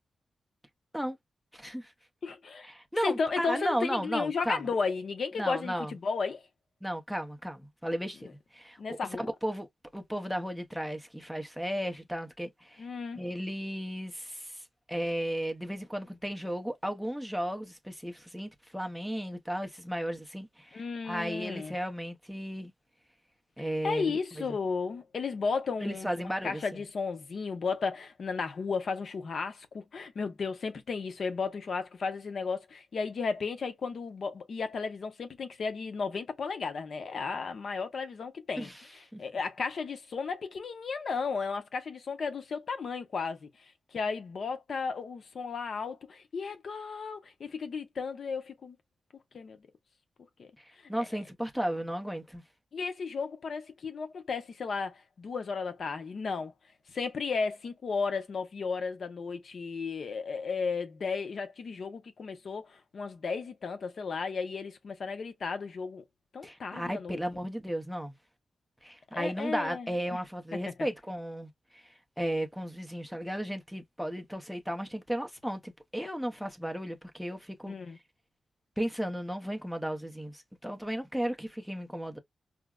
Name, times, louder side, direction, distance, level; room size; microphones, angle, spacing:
voice 1, 1.5-1.9 2.6-4.6 5.4-5.9 6.8-9.7 9.9-12.9 13.1-22.7 23.6-24.4 25.8-26.6 38.6-38.7 39.1-39.2 50.6-52.4 66.4-68.1 68.8-77.7 78.8-82.2, equal, ahead, 0.6 m, -35 dB
voice 2, 2.2-2.7 3.0-6.4 8.2-8.3 8.8-9.3 12.8-13.2 20.7-21.7 23.8-26.1 26.4-38.7 39.2-48.8 49.3-49.6 50.4-50.5 52.7-56.5 56.9-66.0 66.3-67.2 69.1-70.2 70.5-70.6 77.7-78.0, left 5 dB, 55° left, 0.6 m, -34 dB
4.7 x 2.0 x 2.2 m
wide cardioid pair, 145°, 0 cm